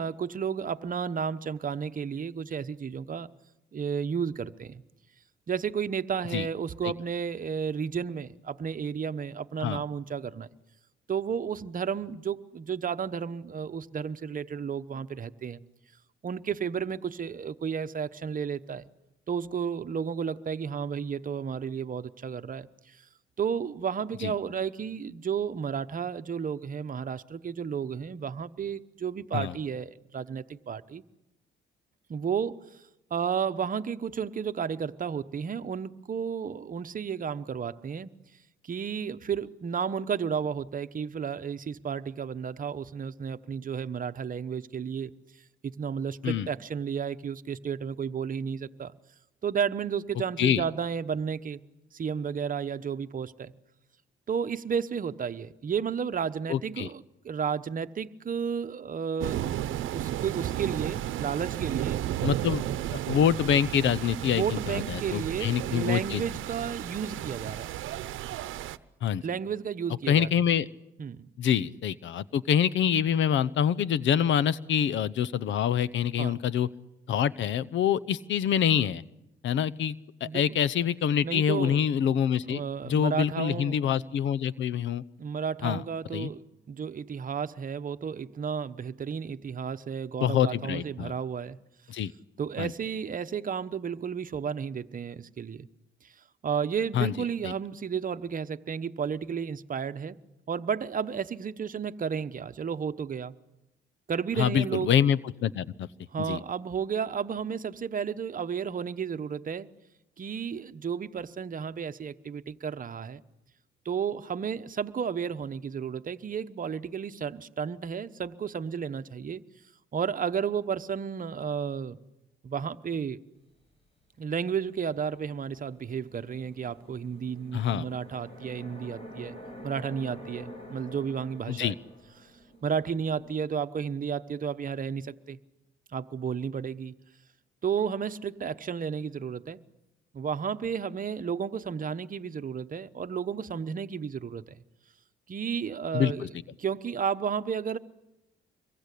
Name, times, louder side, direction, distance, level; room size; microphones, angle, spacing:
voice 1, 0.0-3.3 3.7-4.8 5.5-10.5 11.1-15.6 16.2-18.8 19.3-23.0 23.4-31.0 32.1-32.8 33.1-38.1 38.6-45.1 45.6-48.9 49.4-51.6 51.9-53.5 54.3-59.4 59.9-62.0 64.2-67.7 69.2-70.3 71.0-71.3 76.2-76.4 80.2-80.6 81.2-81.8 82.5-83.9 85.2-86.4 86.7-91.6 92.4-95.7 96.0-96.1 96.4-100.2 100.5-103.3 104.1-104.9 106.1-109.7 110.2-113.2 113.8-119.4 119.9-122.0 122.4-123.2 124.2-129.3 129.6-131.7 132.2-132.3 132.6-135.4 135.9-136.9 137.6-139.6 140.1-144.6 145.3-146.3 146.6-147.8, right 7 dB, 45° right, 1.1 m, -32 dB
voice 2, 56.5-56.9 62.2-62.6 62.9-64.6 64.9-66.2 69.0-69.2 70.1-70.7 71.4-76.7 77.1-79.0 79.4-80.0 80.2-82.6 82.9-85.0 85.6-85.8 86.1-86.3 90.2-91.1 91.9-92.1 92.6-92.7 96.9-97.1 97.4-97.5 104.4-105.9 106.3-106.4 127.5-127.9 131.5-131.7 145.9-146.3, left 9 dB, 70° left, 0.8 m, -26 dB
sound 1, 59.2-68.8, right 12 dB, 80° right, 0.9 m, -33 dB
sound 2, 124.0-124.1 125.3-133.3, equal, 30° left, 7.6 m, -47 dB
25.5 x 22.5 x 8.5 m
cardioid pair, 90°, 20 cm